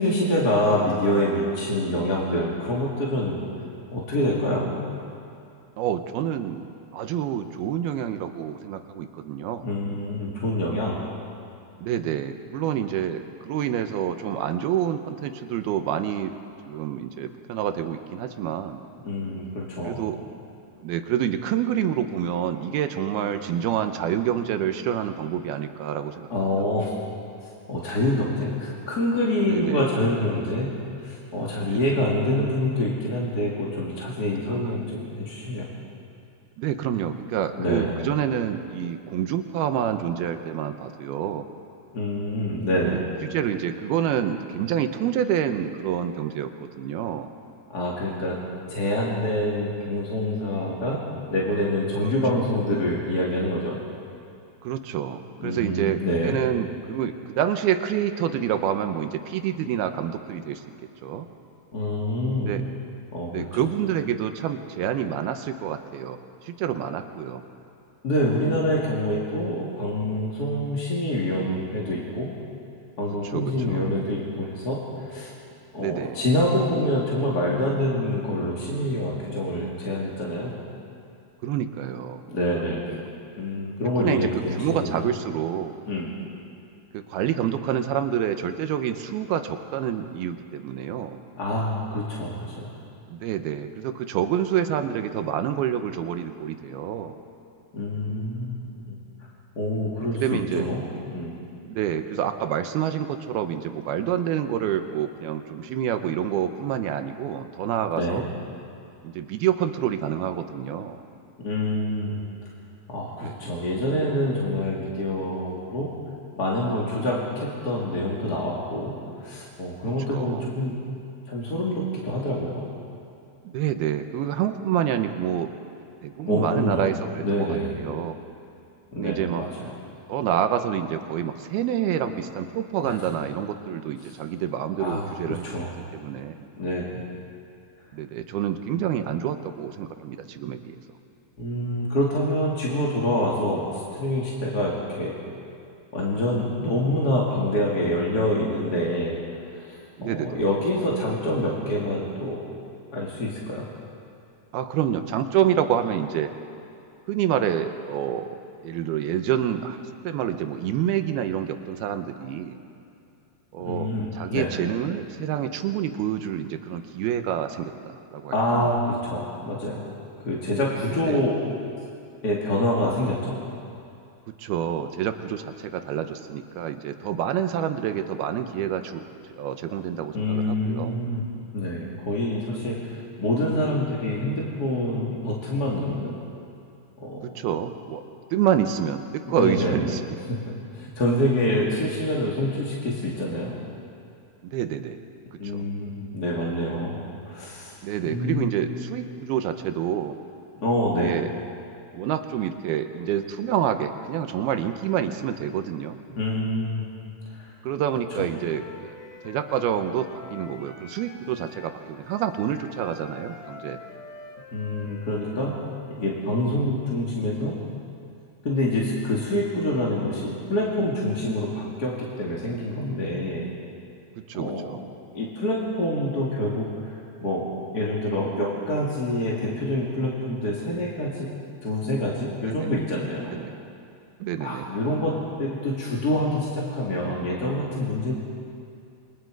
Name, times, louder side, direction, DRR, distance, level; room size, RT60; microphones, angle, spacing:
voice 1, 0.0-3.4 3.9-4.8 9.6-11.0 19.0-20.0 26.3-26.9 27.7-30.7 31.0-35.7 37.6-37.9 41.9-43.0 47.7-48.4 48.7-51.0 51.3-53.8 55.4-56.3 61.7-62.5 63.1-63.7 68.0-72.3 73.0-75.3 75.7-80.5 82.3-83.0 83.4-85.1 85.9-86.1 91.4-92.8 97.7-99.0 99.6-100.8 101.1-101.3 108.0-108.2 111.4-112.2 112.9-115.9 116.4-120.8 121.3-122.6 126.3-126.9 127.2-127.7 128.9-129.5 132.8-132.9 134.8-135.7 136.6-137.0 141.4-145.1 145.9-152.4 152.9-153.6 163.6-164.5 168.3-169.9 170.2-171.4 172.2-173.4 180.1-181.2 181.5-186.1 187.0-187.3 189.3-190.0 190.3-190.4 190.7-193.5 195.4-198.7 200.6-201.1 206.2-206.9 207.3-207.5 208.2-208.3 214.5-215.6 216.0-217.6 218.4-223.5 224.3-224.7 225.1-227.5 227.7-231.3 231.6-233.3 234.4-235.1 235.4-238.2, left 1 dB, 30° left, -4 dB, 1.9 m, -26 dB
voice 2, 5.8-6.7 6.9-9.6 11.8-16.3 16.7-18.8 19.8-20.2 20.8-26.3 29.5-29.8 31.6-31.8 34.5-34.8 36.6-41.5 42.8-43.0 43.3-47.3 54.6-60.6 61.0-61.3 62.4-62.6 63.3-67.4 73.3-73.9 75.8-76.2 81.4-82.2 82.5-82.7 84.0-84.3 84.6-85.8 86.9-91.2 93.1-97.1 100.1-100.7 101.6-108.3 109.0-111.0 113.2-113.4 120.1-120.5 123.5-125.5 126.0-127.5 127.8-128.2 129.0-129.4 130.1-135.5 135.9-136.4 137.9-140.8 150.0-150.3 154.5-156.3 157.1-159.8 160.0-162.6 163.5-163.9 164.1-168.4 170.9-171.2 174.4-179.0 179.3-181.0 187.2-188.0 188.3-190.0 194.4-195.0 195.4-195.6 197.8-200.2 201.0-201.3 201.9-206.0 207.6-209.0 209.2-213.8 224.3-224.8 232.5-232.7 233.3-233.5 234.2-234.7, right 10 dB, 75° right, 8 dB, 2.6 m, -27 dB
Wind instrument woodwind instrument, 208.2-215.7, left 3 dB, 70° left, 5.0 m, -45 dB
28.0 x 23.5 x 4.7 m, 2.5 s
omnidirectional pair, 4.9 m